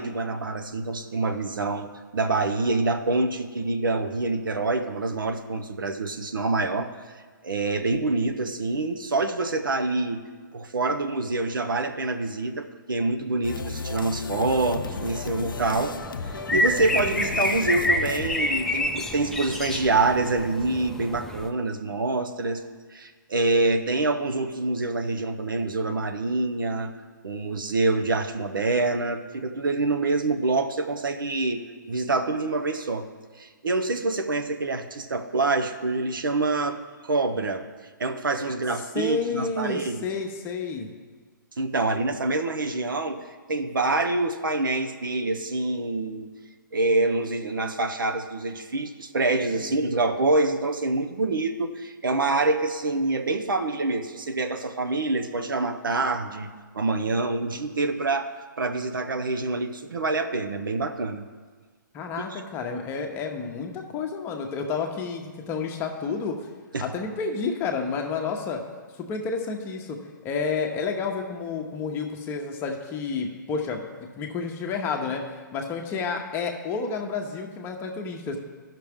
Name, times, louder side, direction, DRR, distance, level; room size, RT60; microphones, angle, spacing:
voice 1, 0.0-6.9 7.4-10.2 10.5-15.9 16.2-22.6 22.9-26.9 27.2-33.1 33.4-37.6 38.0-40.1 41.6-46.3 46.7-56.5 56.7-61.2 62.3-62.4 66.7-66.8, right 3 dB, 85° right, 6 dB, 0.8 m, -26 dB
sound 1, 13.4-19.2, left 5 dB, 85° left, 0.5 m, -35 dB
sound 2, 14.6-21.5, left 2 dB, 5° left, 0.4 m, -29 dB
voice 2, 38.9-40.9 49.6-49.7 61.9-66.4 66.8-68.6 69.0-73.8 74.2-75.2 75.5-78.4, left 5 dB, 20° left, 3 dB, 0.9 m, -30 dB
13.5 x 5.9 x 3.5 m, 1.5 s
hypercardioid pair, 135°, 11 cm